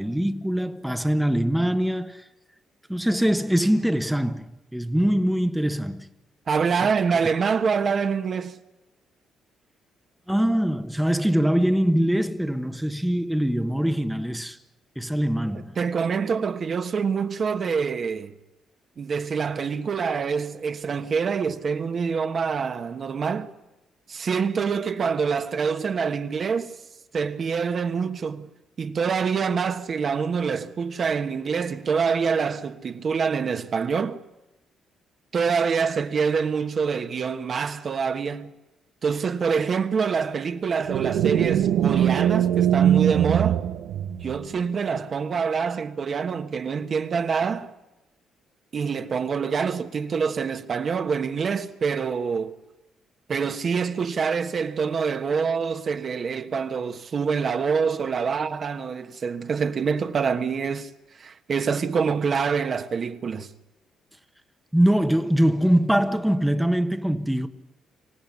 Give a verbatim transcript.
película, pasa en Alemania. Entonces es, es interesante, es muy, muy interesante. ¿Hablada en alemán o hablada en inglés? Ah, sabes que yo la vi en inglés, pero no sé si el idioma original es, es alemán. Te comento porque yo soy mucho de, de si la película es extranjera y está en un idioma normal. Siento yo que cuando las traducen al inglés se pierde mucho. Y todavía más si la uno la escucha en inglés y todavía la subtitulan en español, todavía se pierde mucho del guión más todavía. Entonces, por ejemplo, las películas o las series coreanas que están muy de moda, yo siempre las pongo habladas en coreano aunque no entienda nada y le pongo ya los subtítulos en español o en inglés, pero... Pero sí escuchar ese el tono de voz, el, el, el cuando suben la voz o la bajan, o el, el sentimiento para mí es, es así como clave en las películas. No, yo, yo comparto completamente contigo.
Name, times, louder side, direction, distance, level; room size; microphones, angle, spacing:
voice 1, 0.0-2.2 2.9-6.1 10.3-14.6 15.0-15.8 64.7-67.5, equal, 5° right, 1.1 m, -23 dB
voice 2, 6.5-8.6 15.5-18.3 19.0-23.5 24.1-26.7 27.1-28.5 28.8-34.2 35.3-38.5 39.0-43.7 44.2-47.7 48.7-52.6 53.3-60.9 61.2-63.5, right 6 dB, 50° right, 1.3 m, -26 dB
big monster shout, 40.9-44.5, right 10 dB, 85° right, 0.9 m, -21 dB
25.5 x 16.0 x 9.7 m
cardioid pair, 90°, 0 cm